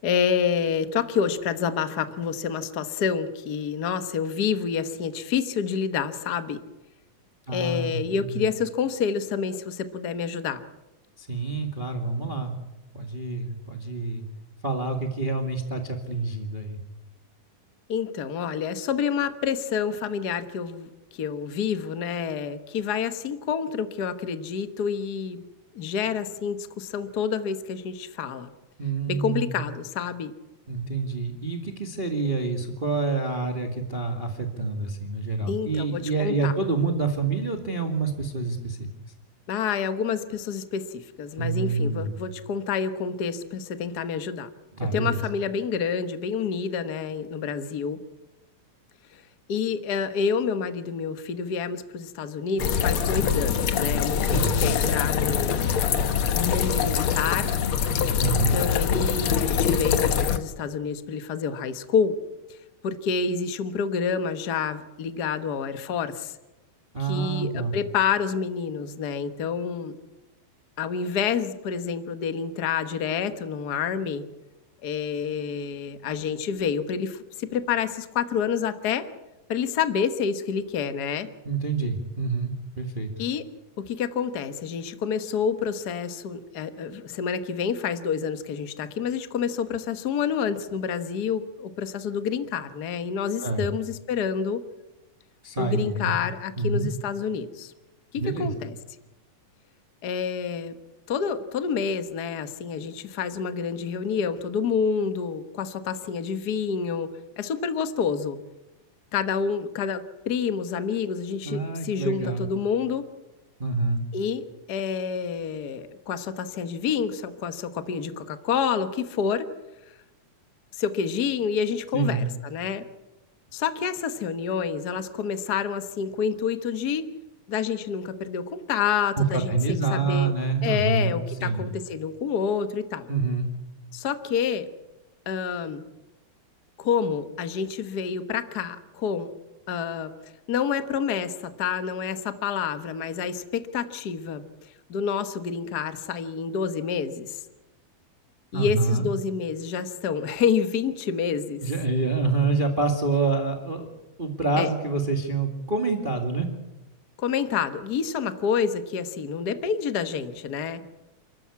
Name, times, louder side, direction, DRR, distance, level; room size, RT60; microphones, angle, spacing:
voice 1, 0.0-6.6 7.5-10.6 17.9-25.4 25.7-28.5 29.1-30.3 35.5-36.5 39.5-44.5 44.8-48.0 49.5-55.6 56.3-57.5 58.3-62.2 62.5-62.6 62.8-66.4 67.0-70.0 70.8-74.2 74.8-79.1 79.5-81.3 83.2-83.4 83.8-94.6 95.6-97.7 98.1-98.8 100.0-100.8 101.1-107.1 107.4-108.4 109.1-113.1 114.1-119.5 120.8-122.8 123.5-127.1 127.5-130.3 130.6-133.1 133.9-134.7 135.3-135.8 136.8-139.3 139.7-144.4 144.9-147.4 148.5-151.6 154.6-154.7 157.2-160.8, left 6 dB, 85° left, 9 dB, 0.8 m, -28 dB
voice 2, 7.5-8.2 11.2-12.5 12.9-14.2 14.6-16.8 28.8-29.6 30.7-38.9 41.4-42.1 44.8-45.2 54.3-54.9 58.2-58.6 66.9-67.7 81.4-83.1 93.4-93.7 95.4-96.1 96.6-96.9 98.2-98.5 111.4-112.4 113.6-114.0 121.9-122.3 129.2-131.6 133.1-133.5 148.5-149.1 151.6-153.9 154.2-156.5, right 3 dB, 20° right, 3 dB, 1.6 m, -27 dB
sound 1, 52.6-60.4, left 7 dB, 65° left, 1.4 m, -24 dB
29.0 x 13.5 x 8.4 m, 1.0 s
omnidirectional pair, 3.8 m